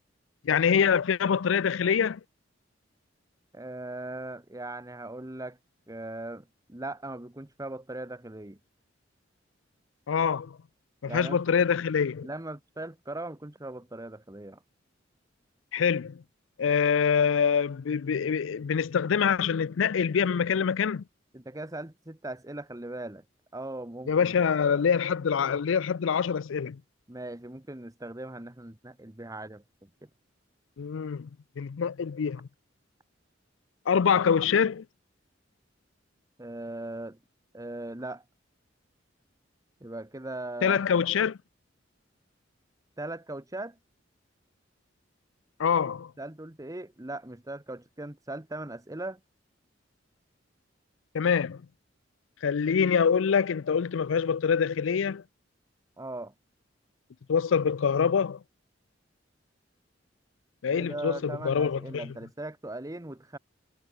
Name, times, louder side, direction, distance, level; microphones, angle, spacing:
voice 1, 0.4-2.2 10.1-10.6 11.0-12.3 15.7-16.2 16.6-21.0 24.1-26.8 30.8-31.3 31.6-32.5 33.9-34.8 40.6-41.4 45.6-46.1 51.1-51.6 52.4-55.2 57.3-58.4 60.6-62.1, left 6 dB, 85° left, 0.4 m, -25 dB
voice 2, 3.5-5.6 5.9-8.6 11.1-11.4 12.2-14.6 21.3-23.2 23.5-24.3 27.1-29.6 30.0-30.1 36.4-37.2 37.5-38.2 39.8-40.8 43.0-43.8 46.2-49.2 56.0-56.3 60.7-63.4, right 2 dB, 20° right, 1.4 m, -39 dB
head